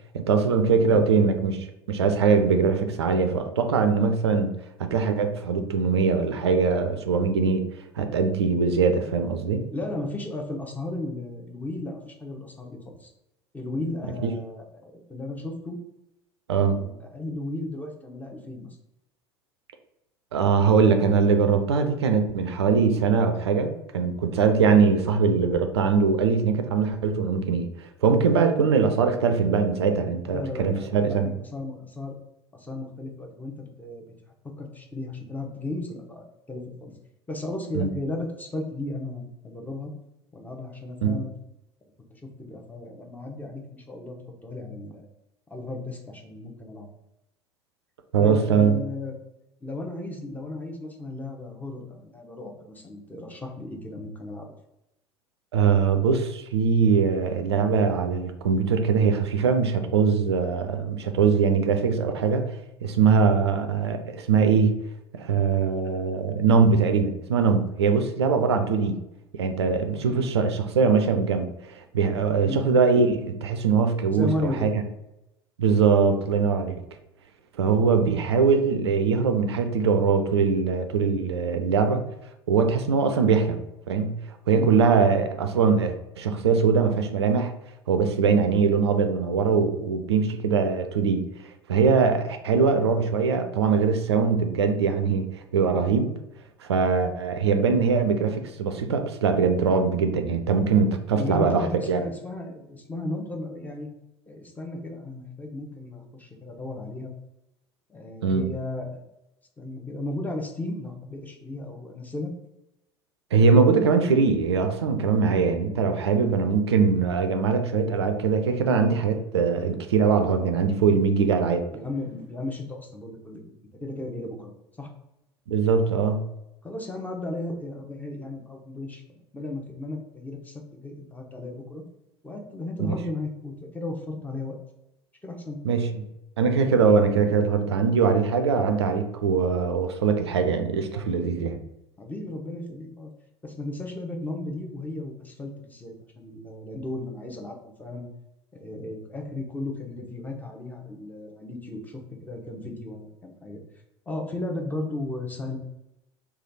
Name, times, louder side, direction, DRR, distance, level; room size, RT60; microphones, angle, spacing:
voice 1, 0.1-4.5 4.8-7.6 8.0-9.6 14.2-14.3 16.5-16.8 20.3-31.3 37.7-37.9 41.0-41.2 48.1-48.8 55.5-62.5 62.8-64.8 65.2-69.0 69.3-74.7 75.6-76.8 77.6-82.0 82.5-83.6 83.9-84.2 84.5-87.5 87.9-91.3 91.7-96.1 96.6-102.0 108.2-108.5 113.3-121.6 125.5-126.2 132.8-132.9 135.6-135.9 136.4-141.6, right 5 dB, 75° right, 7 dB, 0.4 m, -22 dB
voice 2, 9.7-13.1 13.5-15.8 16.6-18.7 30.2-32.1 32.5-33.5 33.8-34.0 34.6-36.9 37.3-39.9 40.3-41.3 42.1-44.2 44.4-45.1 45.5-46.9 48.2-49.1 49.6-54.5 70.1-70.3 72.4-72.6 74.1-74.7 84.5-84.8 101.1-103.9 104.3-107.1 107.9-109.1 109.6-112.3 121.7-123.4 123.8-124.5 124.8-124.9 126.6-129.0 129.3-131.8 132.2-134.6 135.2-135.6 137.2-137.3 142.0-143.1 143.4-148.0 148.5-153.6 154.1-155.6, left 2 dB, 10° left, 2 dB, 0.7 m, -35 dB
3.2 x 2.3 x 3.9 m, 0.89 s
figure-of-eight pair, 70°, 14 cm